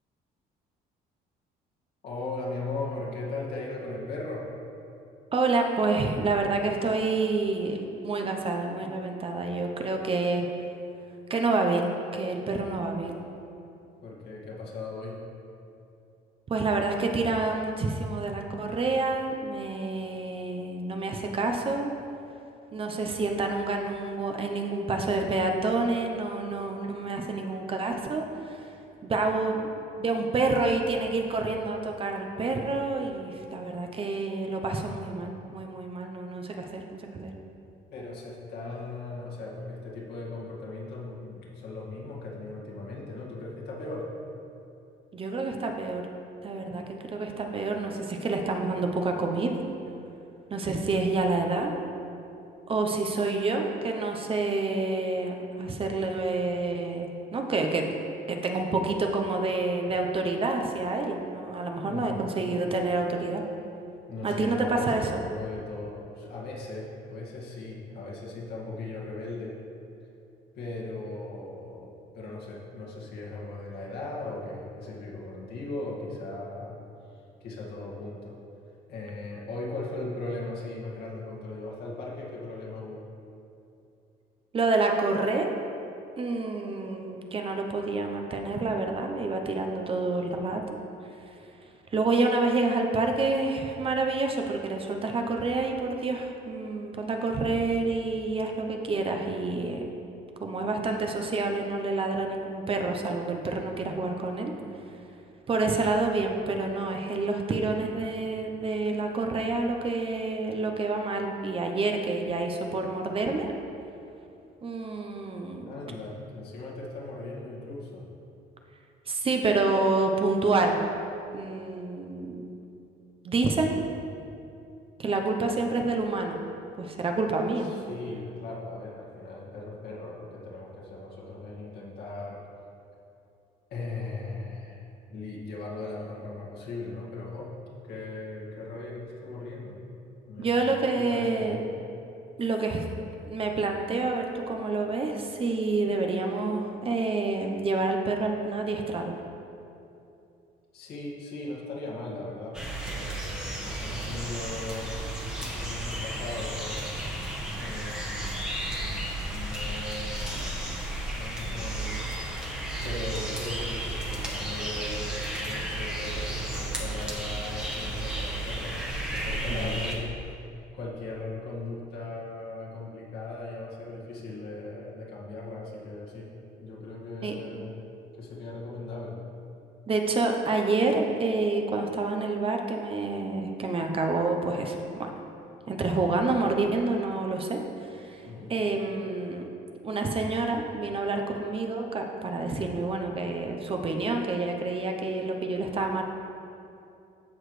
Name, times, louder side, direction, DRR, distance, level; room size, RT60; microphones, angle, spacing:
voice 1, 2.0-4.5 14.0-15.2 37.9-44.1 61.9-62.3 64.1-69.6 70.5-76.8 77.4-78.3 78.9-83.1 115.7-118.1 127.6-132.4 133.7-137.5 137.8-139.8 140.2-141.8 150.7-155.0 155.4-156.9 157.5-158.7 159.3-160.7 161.1-162.1 162.5-162.6 162.8-176.3 176.6-177.8 178.1-179.2 188.2-188.5, left 2 dB, 70° left, -4 dB, 2.0 m, -38 dB
voice 2, 5.3-7.8 8.0-10.5 11.3-13.2 16.5-21.9 22.7-28.7 29.0-37.3 45.1-46.0 46.4-46.8 47.1-49.6 50.5-51.7 52.7-63.4 64.2-65.2 84.5-85.5 86.2-90.8 91.9-99.8 100.4-104.5 105.5-113.5 114.6-115.7 119.1-120.8 121.3-122.5 123.2-123.8 125.0-126.4 126.8-127.7 140.4-141.6 142.4-142.8 143.3-149.1 169.5-169.7 177.2-177.4 179.9-185.1 185.7-189.5 189.8-196.0, right 3 dB, 35° right, 3 dB, 0.8 m, -28 dB
sound 1, 152.5-169.9, right 1 dB, 5° right, 1.2 m, -33 dB
14.0 x 4.8 x 3.2 m, 2.7 s
cardioid pair, 110°, 17 cm